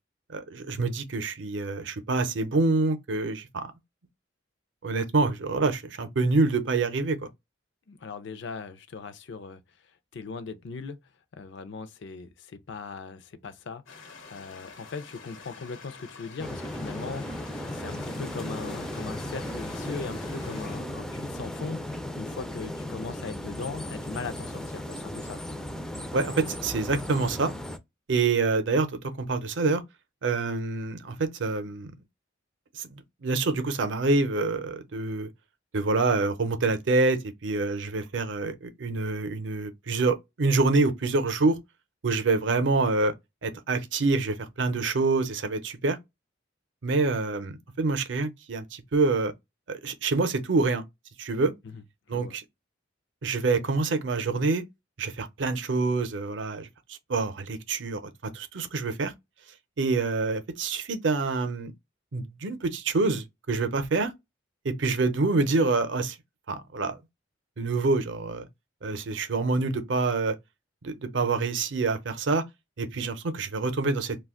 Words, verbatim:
Heu, je je me dis que je suis, heu, je suis pas assez bon, que j enfin, honnêtement, je voilà, je suis je suis un peu nul de pas y arriver, quoi. Alors déjà, je te rassure, heu, tu es loin d'être nul, heu, vraiment c'est c'est pas c'est pas ça. Heu, en fait, je comprends complètement ce que tu veux dire parce que finalement, c'est un petit peu comme un comme un cercle vicieux et un petit peu comme un un puits sans fond. Une fois que tu commences à être dedans, tu as du mal à t'en sortir, c'est un peu ça? Ouais, en fait, c'est c'est exactement ça et heu, d'ailleurs, tant tant qu'on parle de ça d'ailleurs, hem, en fait, hem, c'est d bien sûr, du coup, ça m'arrive, heu, de de voilà, heu, remonter la tête et puis, heu, je vais faire, heu, u une, heu, une, heu, plusieurs une journée ou plusieurs jours où je vais vraiment, heu, être actif, je vais faire plein de choses et ça va être super. Mais, hem, en fait, moi, je suis quelqu'un qui est un petit peu, heu heu, ch chez moi, c'est tout ou rien, si tu veux. Mmh mh. Je vois. Donc je vais commencer avec ma journée, je vais faire plein de choses, heu, voilà, je vais faire du sport, lecture, enfin tout ce tout ce que je veux faire et heu, en fait, il suffit d'un, mmh, d'une petite chose que je vais pas faire et puis je vais de nouveau me dire, heu: «Ah c'est» enfin voilà, de nouveau genre, heu heu, c'est je suis vraiment nul de pas, heu, de de pas avoir réussi à faire ça et puis j'ai l'impression que je vais retomber dans cette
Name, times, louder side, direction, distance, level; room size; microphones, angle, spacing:
voice 1, 0.3-3.7 4.8-7.3 26.1-27.5 28.1-29.8 30.2-31.9 32.7-35.3 35.7-41.6 42.0-43.1 43.4-46.0 46.8-49.3 49.7-50.8 51.2-51.5 52.1-52.4 53.2-54.6 55.0-59.1 59.8-61.7 62.1-64.1 64.6-66.2 66.5-67.0 67.6-68.5 68.8-70.4 70.8-72.4 72.8-74.2, right 3 dB, 65° right, 0.6 m, -26 dB
voice 2, 7.9-9.6 10.1-11.0 11.3-25.4 51.6-51.8 52.1-52.3, left 4 dB, 65° left, 0.5 m, -39 dB
sound 1, 13.9-20.8, left 5 dB, 85° left, 1.0 m, -48 dB
windy birch forest with birds, 16.4-27.8, left 1 dB, 5° left, 0.3 m, -36 dB
2.4 x 2.3 x 3.5 m
head